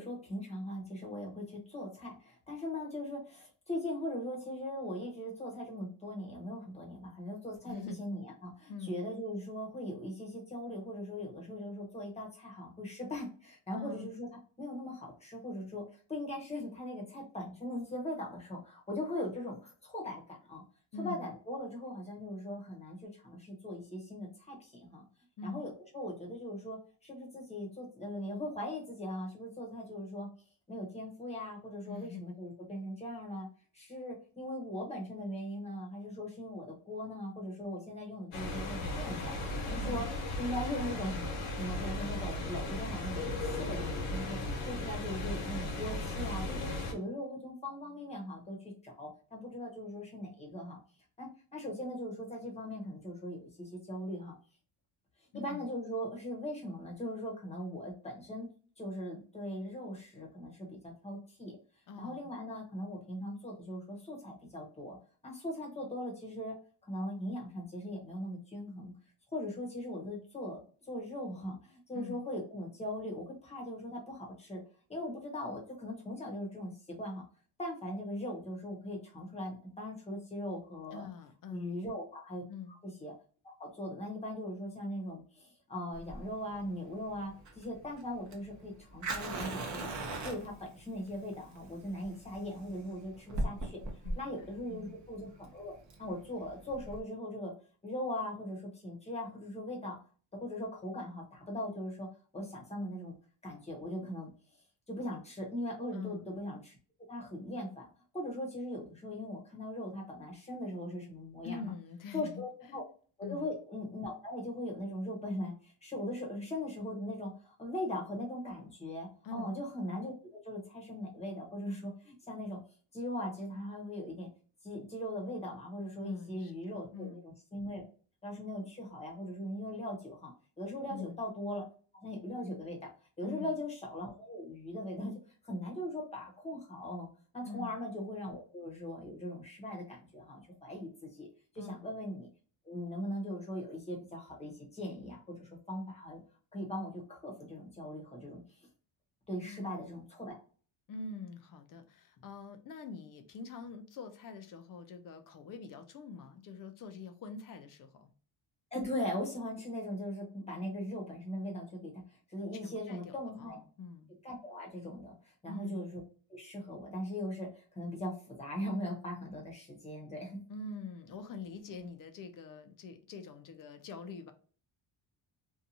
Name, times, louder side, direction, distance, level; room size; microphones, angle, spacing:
voice 1, 0.0-14.3 14.6-20.6 21.0-25.0 25.4-30.3 30.7-33.5 33.7-39.4 39.6-40.0 40.4-44.4 44.6-50.8 51.2-54.3 55.3-58.5 58.8-61.6 62.0-65.0 65.2-66.5 66.9-68.9 69.3-74.6 74.9-77.2 77.6-81.1 81.5-82.4 82.7-83.1 83.4-89.9 90.2-93.8 94.2-97.5 97.8-100.0 100.3-102.1 102.3-103.1 103.4-104.3 104.9-106.8 107.1-107.9 108.1-111.7 112.1-112.8 113.2-120.1 120.4-122.6 122.9-124.3 124.6-127.9 128.2-130.3 130.6-131.6 132.0-132.9 133.2-135.1 135.4-137.1 137.3-141.3 141.5-142.3 142.7-146.2 146.5-148.6 149.3-150.3 158.7-163.6 164.2-166.0 166.3-170.4, left 1 dB, 15° left, 0.8 m, -40 dB
voice 2, 7.7-8.0 8.7-9.0 13.7-14.1 20.9-21.3 25.4-25.7 31.9-32.3 39.8-40.1 55.3-55.7 61.9-62.3 71.9-72.2 80.9-81.8 82.5-82.8 94.0-95.0 105.9-106.3 111.4-112.4 112.7-112.8 113.2-113.5 119.2-119.6 126.0-127.3 130.9-131.2 133.2-133.6 137.4-137.8 141.5-141.9 149.4-149.8 150.9-158.1 162.5-164.1 165.5-165.8 170.5-174.3, left 5 dB, 45° left, 0.4 m, -45 dB
sound 1, 38.3-46.9, left 2 dB, 85° left, 1.0 m, -36 dB
Fire, 85.9-97.0, right 2 dB, 40° right, 0.6 m, -40 dB
2.7 x 2.3 x 2.7 m
cardioid pair, 160°, 48 cm